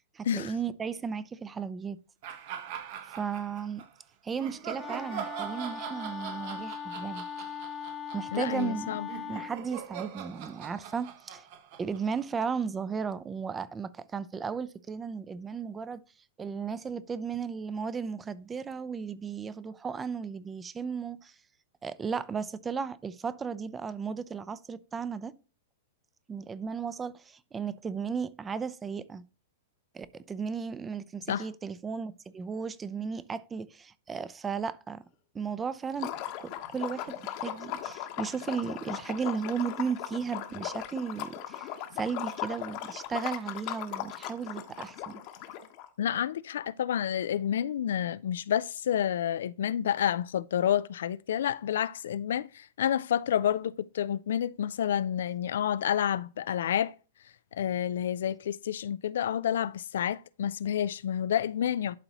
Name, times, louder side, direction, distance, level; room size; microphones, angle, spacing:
voice 1, 0.1-2.0 3.0-3.9 4.2-7.2 8.1-8.9 9.3-11.4 11.8-16.0 16.4-21.3 21.8-25.3 26.3-29.2 29.9-35.0 35.3-36.1 36.4-45.2, right 6 dB, 20° right, 0.6 m, -35 dB
sound 1, 2.2-3.9 4.4-12.7, right 9 dB, 50° right, 1.2 m, -42 dB
Wind instrument woodwind instrument, 4.7-9.6, left 7 dB, 15° left, 0.9 m, -40 dB
voice 2, 8.3-9.1 31.3-31.5 46.0-57.0 57.5-62.0, left 10 dB, 70° left, 0.4 m, -29 dB
Liquid, 35.9-45.8, left 12 dB, 50° left, 1.1 m, -38 dB
11.5 x 3.9 x 3.0 m
hypercardioid pair, 105°, 0 cm